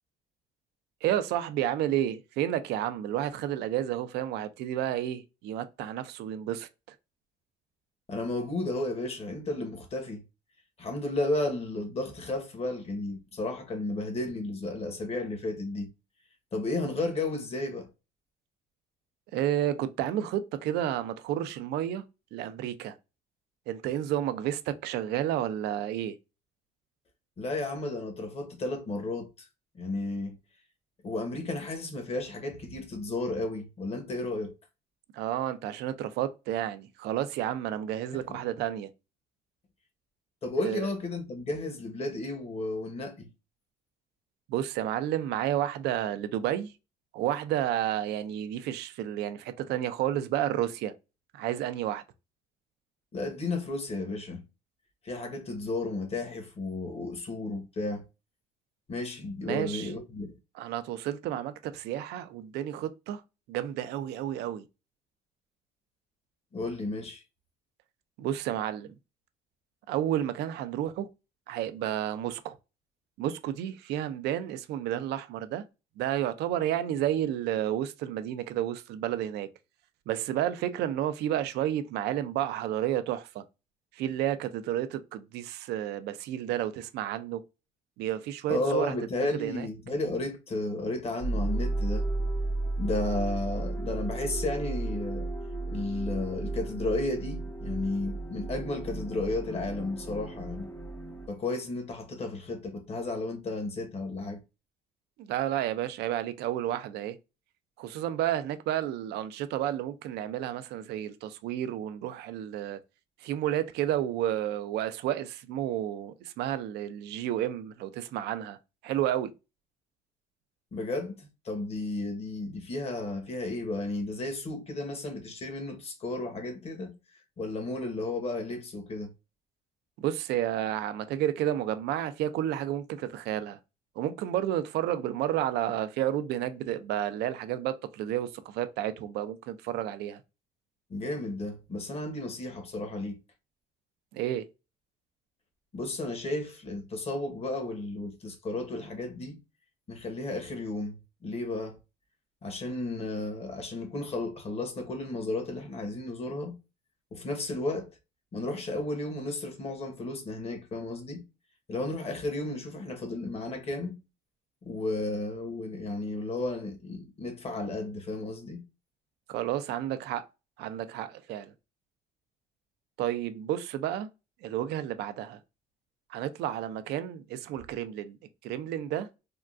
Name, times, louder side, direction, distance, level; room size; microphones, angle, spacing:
voice 1, 1.0-6.7 19.3-22.0 22.3-22.9 23.7-26.1 35.1-38.9 40.6-40.9 44.5-46.7 47.1-50.9 51.3-52.0 59.4-59.9 60.5-63.2 63.5-64.6 68.2-68.9 69.9-71.1 71.5-72.6 73.2-75.6 76.0-79.5 80.1-83.4 83.9-87.4 88.0-88.9 89.4-89.7 105.2-107.2 107.8-112.8 113.2-118.6 118.8-119.3 130.0-133.6 134.0-140.2 144.1-144.4 169.3-170.3 170.6-171.5 173.0-174.1 174.4-175.4 176.1-178.2 178.4-179.1, right 12 dB, 75° right, 0.4 m, -31 dB
voice 2, 8.1-10.2 10.8-15.9 16.5-17.9 27.4-29.5 29.7-30.4 31.0-34.5 38.1-38.4 40.4-43.3 53.1-54.4 55.0-58.0 58.9-60.3 66.5-67.2 88.5-92.1 92.8-95.3 95.7-100.7 101.3-104.4 120.7-126.9 127.4-129.1 140.9-143.2 145.7-149.4 149.9-151.8 152.4-156.6 157.1-157.9 158.3-161.2 161.7-164.0 164.6-168.6, left 2 dB, 35° left, 1.0 m, -33 dB
sound 1, 91.2-101.3, right 2 dB, 15° left, 0.5 m, -33 dB
3.5 x 2.2 x 2.4 m
cardioid pair, 110°, 17 cm